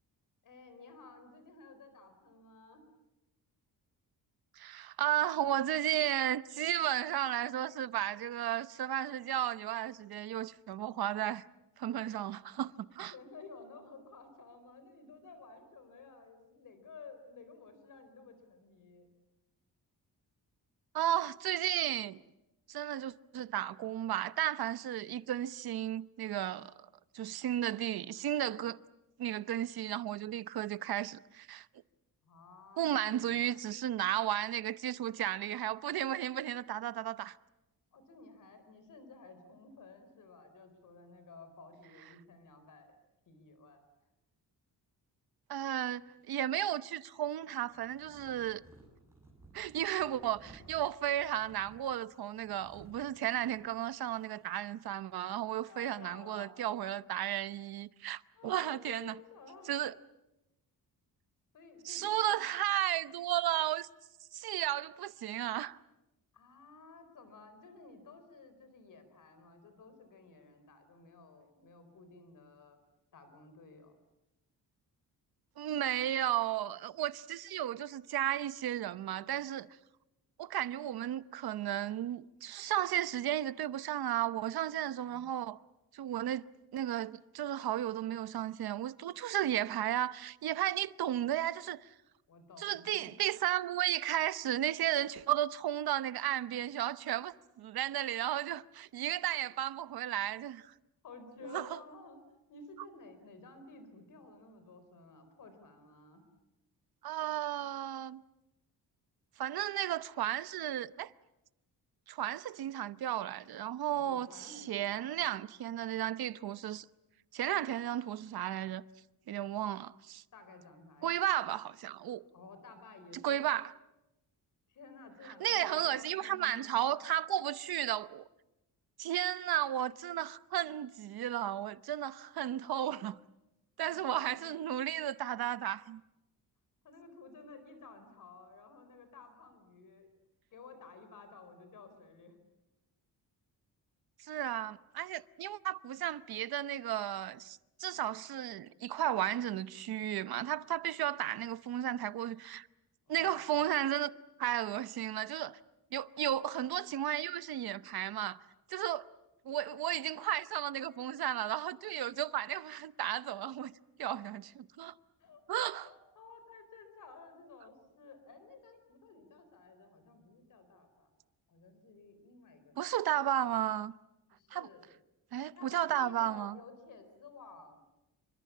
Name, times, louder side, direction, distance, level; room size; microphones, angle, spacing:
voice 1, 0.4-2.8 13.1-19.1 32.2-33.4 37.9-43.0 43.3-43.8 55.6-56.5 58.3-59.8 61.5-62.4 66.3-72.8 73.1-74.0 85.0-85.5 92.3-93.1 99.0-99.4 101.0-102.2 102.5-106.2 113.9-115.2 120.3-121.3 122.3-123.4 124.7-127.2 133.9-134.6 136.8-140.1 140.5-142.4 153.1-153.8 165.2-171.1 171.5-172.9 174.3-174.9 175.6-177.8, left 4 dB, 55° left, 4.3 m, -54 dB
voice 2, 4.6-11.4 11.8-13.1 20.9-22.2 22.7-26.9 27.1-28.8 29.2-31.7 32.8-37.4 45.5-48.6 49.5-59.1 59.7-59.9 61.8-63.9 64.3-65.8 75.6-79.7 80.4-85.6 85.9-86.5 86.7-91.9 92.6-100.7 101.5-101.8 107.0-108.2 109.4-111.1 112.1-116.9 117.3-118.8 119.3-120.2 121.0-122.2 123.2-123.7 125.4-128.3 129.0-133.2 133.8-136.0 144.2-152.7 153.1-154.1 154.4-155.6 155.9-158.4 158.7-159.1 159.4-163.7 164.0-164.9 165.5-165.9 172.8-173.9 174.5-174.7 175.3-176.6, right 12 dB, 70° right, 0.9 m, -34 dB
sound 1, 45.9-46.8 47.4-55.2, right 2 dB, 5° right, 7.6 m, -60 dB
27.5 x 25.0 x 8.5 m
wide cardioid pair, 180°, 38 cm